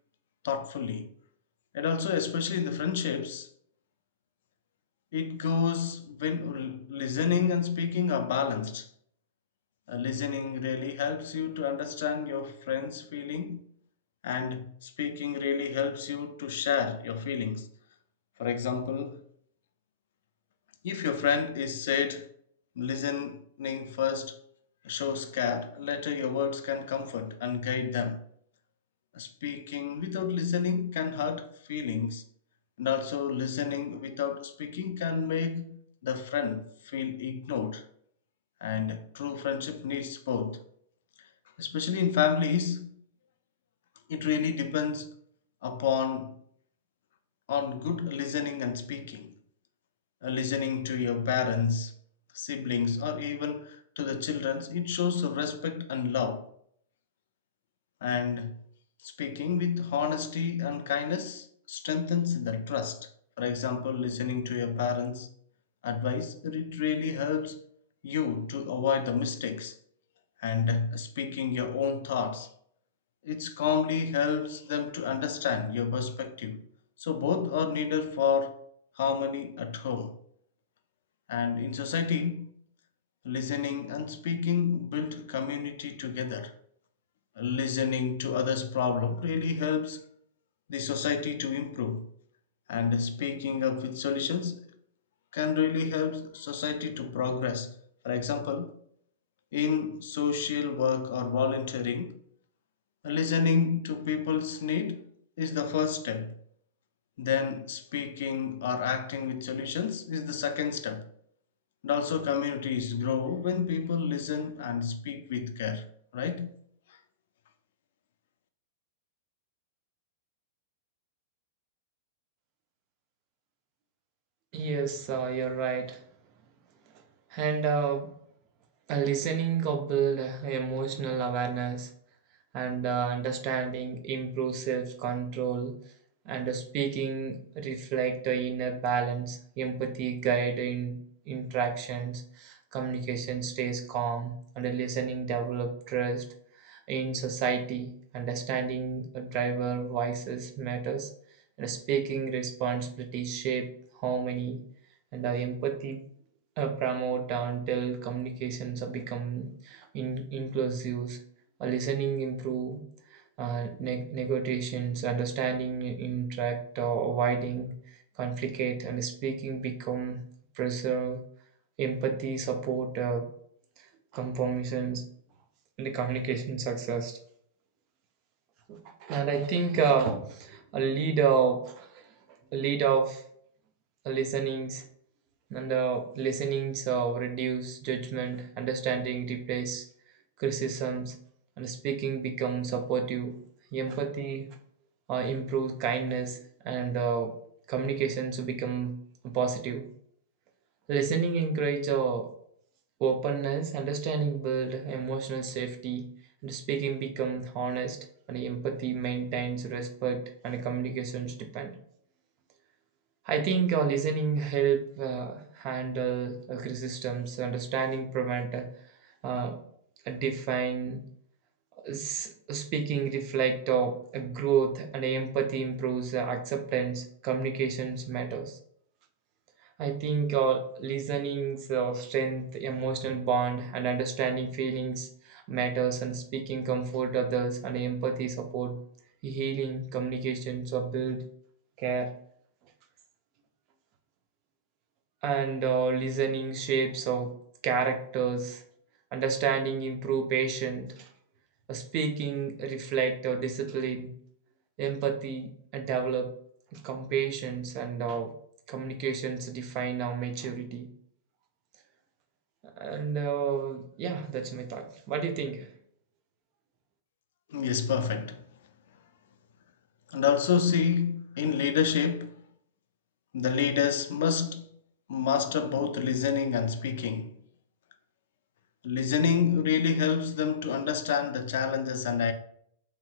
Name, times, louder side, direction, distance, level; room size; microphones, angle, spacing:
voice 1, 0.4-1.1 1.7-3.5 5.1-8.9 9.9-13.6 14.2-17.7 18.4-19.2 20.8-22.3 22.8-24.4 24.8-28.2 29.1-32.2 32.8-35.8 36.0-37.8 38.6-40.6 41.6-42.9 44.1-45.1 45.6-46.4 47.5-49.3 50.2-51.9 52.3-56.4 58.0-58.5 59.0-63.1 63.4-65.3 65.8-67.6 68.0-69.7 70.4-72.5 73.2-76.6 77.0-78.6 79.0-80.1 81.3-82.5 83.2-86.5 87.4-90.0 90.7-92.1 92.7-94.6 95.3-97.8 98.0-98.7 99.5-102.1 103.0-105.0 105.4-106.3 107.2-111.1 111.8-115.9 116.1-116.5 267.5-268.4 270.1-272.4 273.3-274.7 275.1-277.3 278.8-282.3, left 7 dB, 70° left, 0.3 m, -29 dB
voice 2, 124.5-126.0 127.3-128.1 128.9-131.9 132.5-135.7 136.3-141.0 141.3-146.2 146.6-151.1 151.6-153.7 153.9-154.6 155.1-156.0 156.6-161.2 161.6-162.8 163.1-167.7 168.2-170.2 170.6-171.2 171.8-173.3 174.1-175.0 175.8-177.2 178.7-182.0 182.3-183.2 184.0-184.9 185.5-189.9 190.4-191.2 191.6-193.4 193.7-194.5 195.1-197.3 197.7-199.0 199.2-199.9 200.9-202.3 203.0-206.1 206.4-208.0 208.3-211.8 213.3-218.7 219.2-219.6 220.0-221.0 221.8-228.6 229.8-238.8 239.2-241.2 241.8-242.1 245.2-247.3 247.6-248.6 249.1-251.1 251.7-254.1 254.8-256.3 256.7-258.3 258.7-260.9 262.8-265.7, right 6 dB, 40° right, 0.5 m, -30 dB
2.9 x 2.8 x 2.3 m
supercardioid pair, 150°, 0 cm